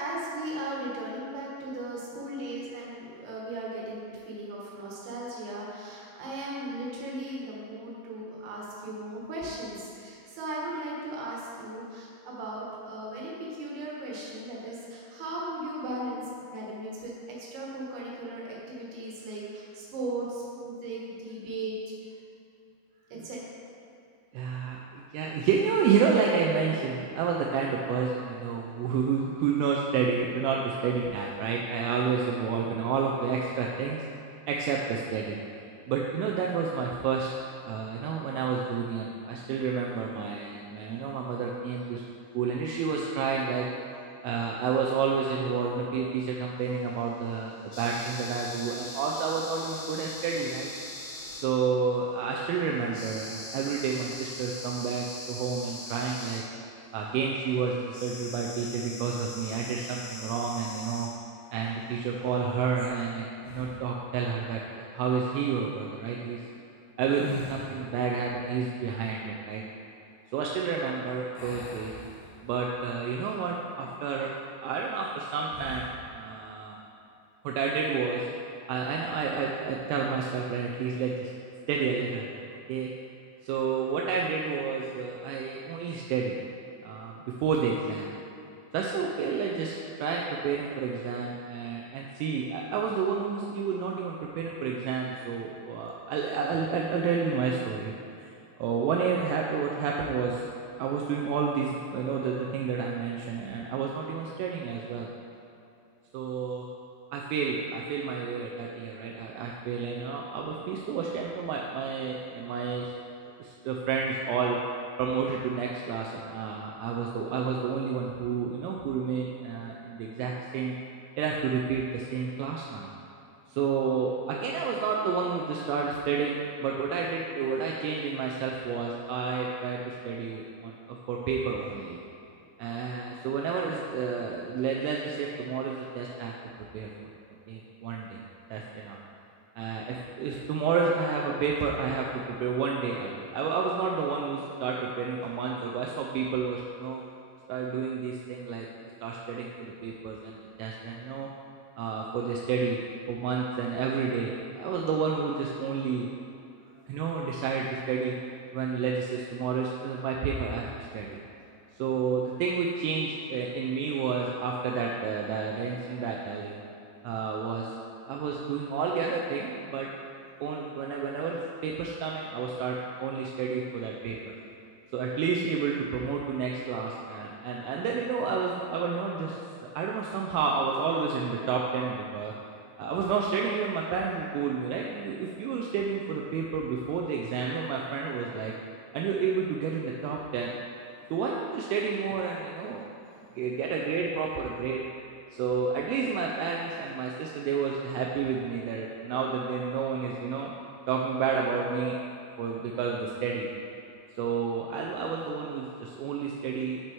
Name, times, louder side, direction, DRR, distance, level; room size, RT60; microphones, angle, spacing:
voice 1, 0.0-21.8 23.1-23.4, right 1 dB, 70° right, -4 dB, 3.6 m, -37 dB
voice 2, 24.3-34.1 34.5-37.3 37.6-42.0 42.3-43.7 44.2-50.7 51.4-56.4 56.9-61.1 61.5-66.5 67.0-69.6 70.3-72.0 72.4-74.3 74.6-76.8 77.4-78.3 78.7-81.3 81.7-82.4 82.7-82.9 83.4-86.4 86.8-88.1 88.7-97.9 98.2-98.3 98.6-100.5 100.8-105.1 106.1-106.7 107.1-112.9 113.4-114.6 115.0-120.8 121.2-122.9 123.5-132.0 132.6-136.3 136.7-136.9 137.5-138.2 138.5-139.0 139.6-147.0 147.5-148.7 149.0-151.3 151.8-156.1 156.9-158.1 158.5-161.2 161.8-166.6 167.0-167.7 168.0-169.9 170.4-174.3 174.9-182.3 182.8-188.5 188.9-190.6 191.1-192.9 193.3-194.8 195.3-200.5 200.9-202.0 202.4-203.5 204.1-206.8, right 6 dB, 85° right, -1 dB, 3.2 m, -30 dB
sound 1, 46.6-51.8 52.9-56.4 57.9-61.2 62.8-62.9, left 2 dB, 55° left, 2.0 m, -41 dB
sound 2, 63.4-64.1 67.0-68.1 71.3-72.8 73.3-73.5 75.5-76.0, left 5 dB, 85° left, 3.6 m, -41 dB
12.0 x 4.5 x 4.5 m, 2.7 s
omnidirectional pair, 5.8 m